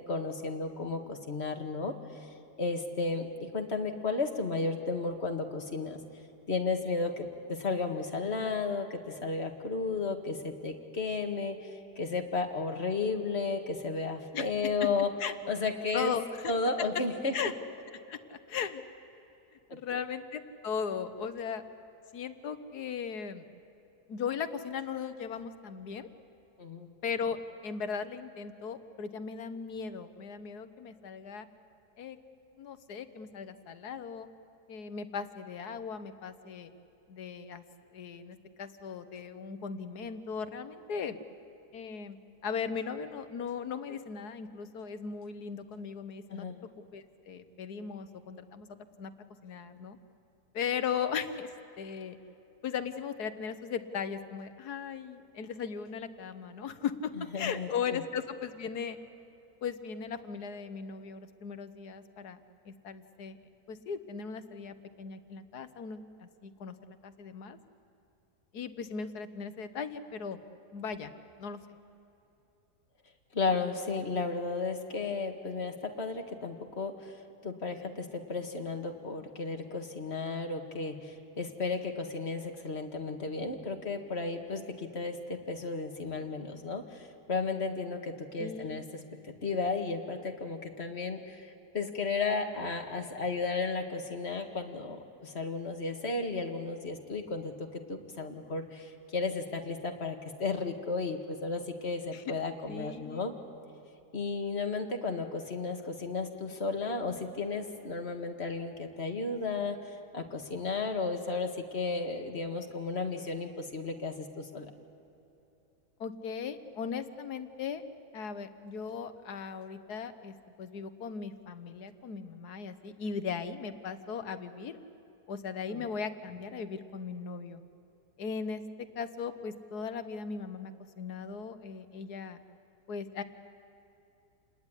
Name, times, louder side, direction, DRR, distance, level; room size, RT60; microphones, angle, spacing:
voice 1, 0.1-1.9 2.6-6.0 6.5-11.6 12.0-15.1 15.5-16.2 16.5-17.3 26.6-26.9 46.3-46.6 57.3-58.0 73.3-77.1 77.4-88.8 89.2-103.3 104.1-109.8 110.1-114.7 125.7-125.8, left 4 dB, 40° left, 4 dB, 2.1 m, -33 dB
voice 2, 14.3-14.9 15.2-15.3 15.9-16.5 17.3-17.5 18.1-18.9 19.7-21.6 22.1-23.5 24.1-26.1 27.0-31.5 32.0-32.2 32.6-34.3 34.7-36.7 37.1-37.6 37.9-41.2 41.7-42.2 42.4-46.5 46.9-49.1 49.4-50.0 50.5-51.5 51.8-52.2 52.6-59.0 59.6-63.4 63.7-66.8 67.0-67.6 68.5-70.4 70.7-71.1 71.4-71.6 88.4-88.8 102.1-102.3 102.7-103.2 116.0-117.8 118.1-124.8 125.3-127.6 128.2-132.4 132.9-133.2, left 6 dB, 75° left, 11 dB, 1.7 m, -38 dB
28.5 x 20.0 x 10.0 m, 3.0 s
omnidirectional pair, 1.7 m